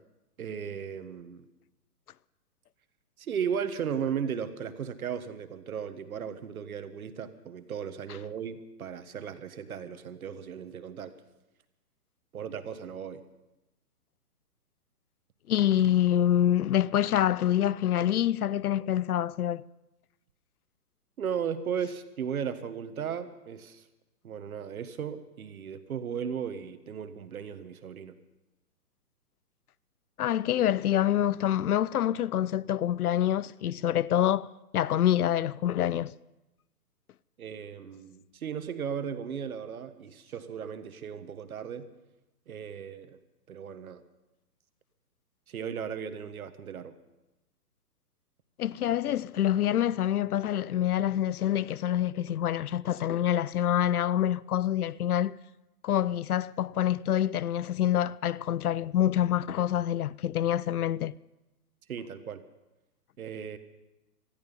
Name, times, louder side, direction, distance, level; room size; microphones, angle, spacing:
voice 1, 0.4-1.5 3.2-11.1 12.3-13.2 21.2-23.8 24.2-28.2 37.4-41.9 42.5-43.2 43.5-44.0 45.5-46.9 61.9-62.4 63.2-63.6, right 7 dB, 60° right, 1.5 m, -36 dB
voice 2, 15.5-19.6 30.2-34.5 34.7-36.1 48.6-55.4 55.8-61.1, left 11 dB, 70° left, 0.6 m, -26 dB
19.5 x 14.0 x 5.4 m
hypercardioid pair, 160°, 47 cm